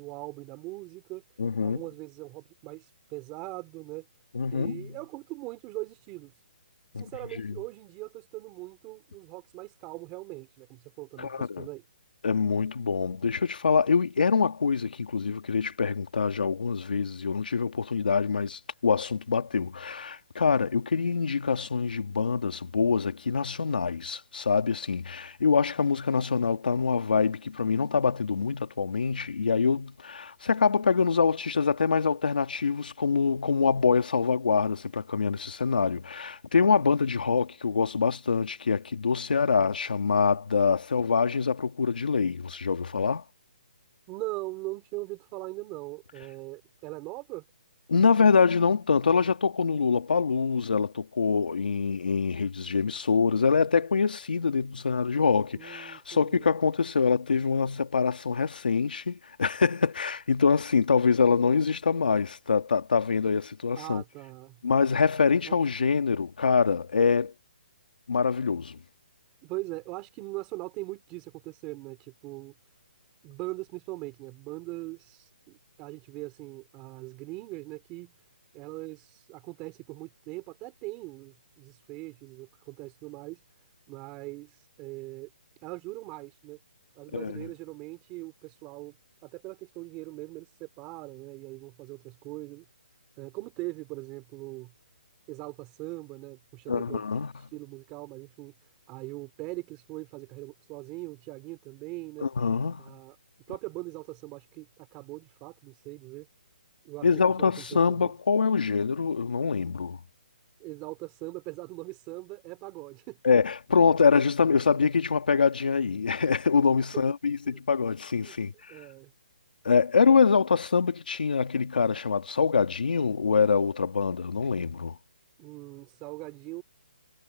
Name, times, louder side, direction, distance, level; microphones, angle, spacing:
voice 1, 0.0-1.2 1.6-4.1 4.5-6.4 6.9-11.8 44.1-47.4 55.5-56.4 63.8-64.6 65.5-65.6 69.4-72.5 73.2-78.1 78.5-83.4 83.9-85.3 85.6-86.6 87.0-89.0 89.2-92.6 93.2-94.7 95.3-97.0 97.3-102.3 102.8-103.2 103.5-106.3 106.8-108.1 110.6-113.2 113.8-113.9 116.9-117.0 117.4-117.6 118.2-118.3 118.7-119.1 125.4-126.6, right 22 dB, 15° right, 4.5 m, -41 dB
voice 2, 1.4-1.8 4.3-4.9 6.9-7.0 7.4-7.6 11.2-11.7 12.2-43.2 47.9-64.0 64.6-67.3 68.1-68.8 87.1-87.4 96.7-97.3 102.2-103.0 107.0-110.0 113.2-118.5 119.6-125.0, left 5 dB, 65° left, 2.3 m, -25 dB
hypercardioid pair, 180°, 5 cm